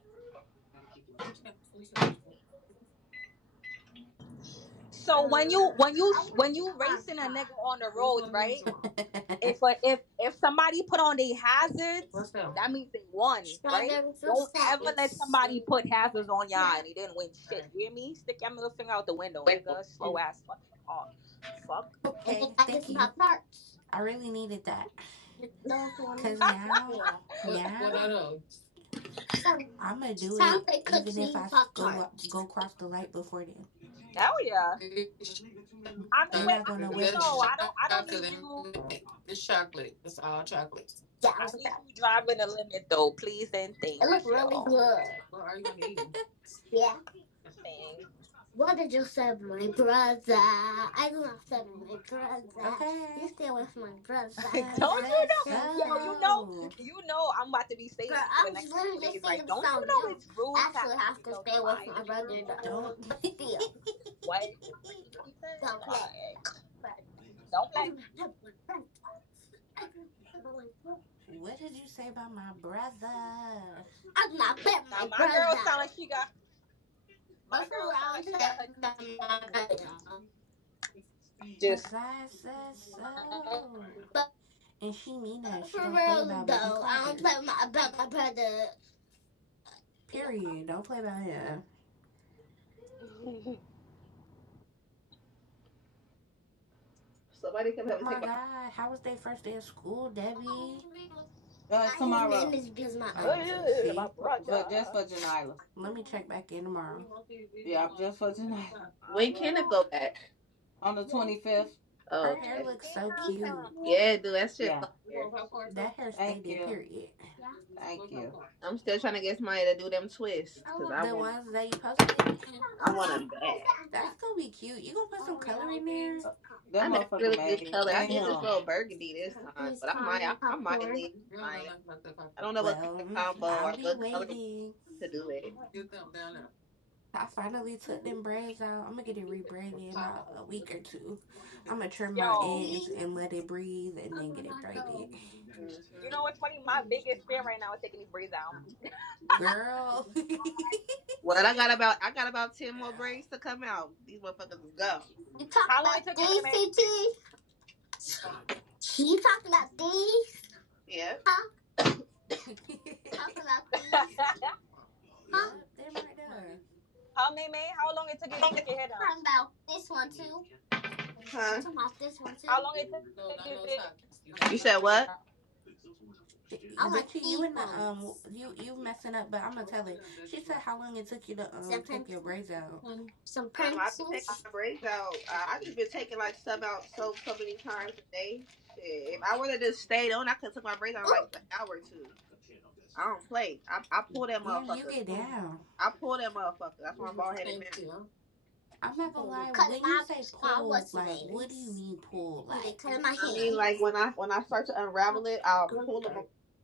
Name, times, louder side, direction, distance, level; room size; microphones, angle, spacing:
voice 1, 1.2-2.0 5.1-5.6 6.1-6.2 6.8-7.5 8.0-8.7 12.1-12.6 13.6-14.9 15.4-15.8 16.5-16.8 17.5-17.7 19.5-19.6 22.3-23.7 25.4-26.3 26.9-27.2 27.5-28.4 29.4-29.6 30.4-32.0 34.8-35.4 35.8-35.9 36.3-36.5 36.8-39.0 39.3-40.8 41.2-41.8 44.0-45.9 46.7-47.0 48.5-52.8 53.2-55.0 55.5-56.1 58.1-60.1 60.5-62.6 63.0-63.1 63.4-63.6 65.1-65.3 65.6-66.1 66.8-67.0 67.8-69.1 69.8-70.1 70.3-71.0 74.1-75.7 77.5-80.2 82.9-83.0 83.8-83.9 84.1-84.3 85.4-88.7 90.1-90.5 100.5-100.7 100.9-101.2 101.9-103.3 104.5-104.6 105.2-105.3 105.8-105.9 106.9-107.7 108.3-108.4 108.7-108.9 109.3-109.7 111.1-111.3 112.3-112.5 113.2-114.0 115.1-115.9 117.4-117.6 118.0-118.5 120.6-121.3 122.8-124.1 125.2-126.2 129.3-131.0 131.3-132.5 135.6-136.5 137.9-138.2 139.1-139.4 139.9-140.4 142.3-143.0 144.1-145.0 146.7-146.8 147.3-147.4 148.5-148.6 155.5-157.1 158.0-158.4 158.8-160.4 161.3-161.5 163.2-163.9 165.3-165.5 166.3-166.6 168.4-168.5 169.0-170.4 171.6-172.6 173.2-173.9 174.3-174.5 176.8-177.8 180.4-180.6 181.7-182.3 182.8-184.2 191.0-191.2 195.1-195.3 197.0-198.1 199.2-200.0 200.4-201.4 202.5-203.6 205.1-205.2 205.7-206.2, left 4 dB, 50° left, 1.1 m, -31 dB
voice 2, 3.6-4.0 4.5-4.7 12.5-12.6 14.8-14.9 20.0-20.2 21.0-21.1 21.4-21.9 28.9-29.5 33.9-34.0 45.0-45.2 69.1-69.2 92.9-93.1 97.4-98.2 109.1-110.1 112.1-112.6 113.8-114.7 115.1-115.3 118.6-120.5 120.8-121.2 122.0-122.3 122.8-123.6 126.8-131.1 131.4-131.7 132.4-132.7 133.1-134.3 135.0-135.5 145.6-146.2 151.2-155.0 158.2-158.6 160.9-161.2 161.8-162.0 162.3-162.5 163.1-163.3 165.9-166.0 167.0-167.1 168.3-168.4 170.7-171.7 174.4-175.1 183.6-184.2 184.5-188.4 188.8-191.2 191.7-192.1 193.0-194.9 195.8-197.8 203.2-206.2, right 1 dB, ahead, 0.8 m, -32 dB
voice 3, 4.2-8.6 9.4-12.2 12.6-14.0 14.3-18.1 18.4-20.3 20.9-21.0 21.7-21.8 25.6-27.5 27.9-28.0 34.1-34.8 36.1-38.6 41.4-41.5 42.0-44.0 44.5-44.6 47.6-48.0 54.5-55.4 55.8-56.4 56.8-58.1 59.0-60.9 61.3-61.9 62.2-63.0 64.3-64.5 65.4-66.5 67.5-67.9 74.9-76.2 77.5-78.7 79.2-79.3 81.6-81.9 83.2-83.6 84.0-84.1 93.0-93.6 103.2-104.9 109.0-109.5 112.8-113.7 142.2-142.6 146.0-148.5 148.8-149.5 150.6-150.7 155.7-156.6 163.7-164.6 167.2-168.4 168.7-169.1 172.5-173.0 173.3-173.8 184.3-184.4, left 3 dB, 15° left, 0.4 m, -31 dB
voice 4, 9.0-9.5 22.0-23.1 23.9-25.4 26.2-27.0 27.4-28.1 29.0-29.1 29.8-30.6 30.9-33.7 36.0-36.1 36.3-37.4 45.6-46.3 52.6-53.3 54.3-56.7 62.3-63.3 63.6-64.1 64.4-65.0 71.3-73.9 81.7-84.1 84.8-87.2 90.1-91.6 98.0-100.8 103.1-103.4 103.8-104.1 105.8-107.1 112.2-113.9 115.7-117.4 121.0-122.2 123.9-126.3 132.6-134.7 137.1-145.4 149.4-151.7 152.7-153.2 162.5-163.2 165.3-166.6 176.5-182.8 194.1-195.6 198.8-202.8, right 1 dB, 60° right, 1.1 m, -38 dB
voice 5, 35.4-36.1 39.1-39.2 47.6-48.1 48.3-48.4 51.7-51.8 52.1-52.3 67.2-67.4 81.4-81.6 101.7-102.5 104.5-105.6 107.6-108.9 110.8-111.7 114.6-114.9 116.2-116.7 117.5-118.5 126.2-126.3 126.7-128.5 129.3-129.4 131.1-131.2 134.9-135.6 136.3-136.5 141.6-141.7 144.7-145.7 147.4-147.5 148.5-148.7 149.2-149.3 158.2-158.4 165.1-165.4 165.9-166.0 170.1-170.3 175.8-176.1 176.6-176.7 187.8-187.9 189.1-189.2 192.5-192.6 202.9-203.0, left 2 dB, 35° left, 0.9 m, -35 dB
3.6 x 2.8 x 4.4 m
head